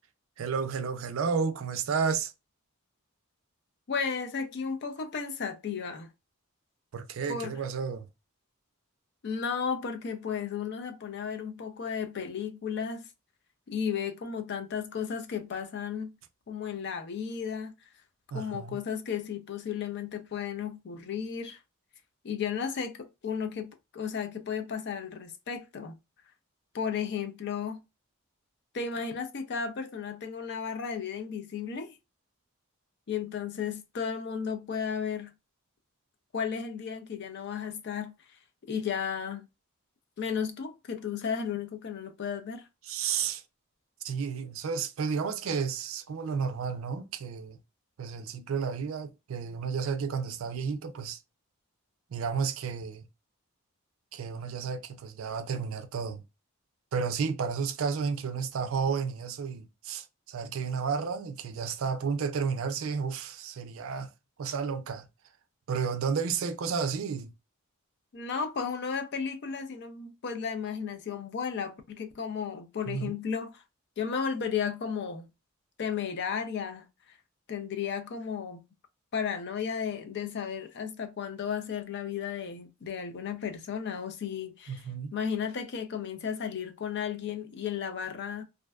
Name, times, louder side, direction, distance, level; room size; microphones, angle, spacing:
voice 1, 0.4-2.3 6.9-8.1 18.3-18.8 42.8-43.4 44.0-47.6 48.0-51.2 52.1-53.1 54.1-56.2 56.9-64.1 64.4-65.1 65.7-67.3 72.9-73.1 84.7-85.1, right 6 dB, 65° right, 0.4 m, -32 dB
voice 2, 3.9-6.1 7.3-7.6 9.2-13.1 13.7-16.1 16.5-17.7 18.3-21.6 22.2-25.9 26.7-27.8 28.7-32.0 33.1-35.3 36.3-38.1 38.7-39.5 40.2-42.7 68.1-73.6 74.0-75.3 75.8-76.8 77.5-78.6 79.1-84.8 85.1-88.4, left 6 dB, 50° left, 0.4 m, -34 dB
2.5 x 2.1 x 2.3 m
head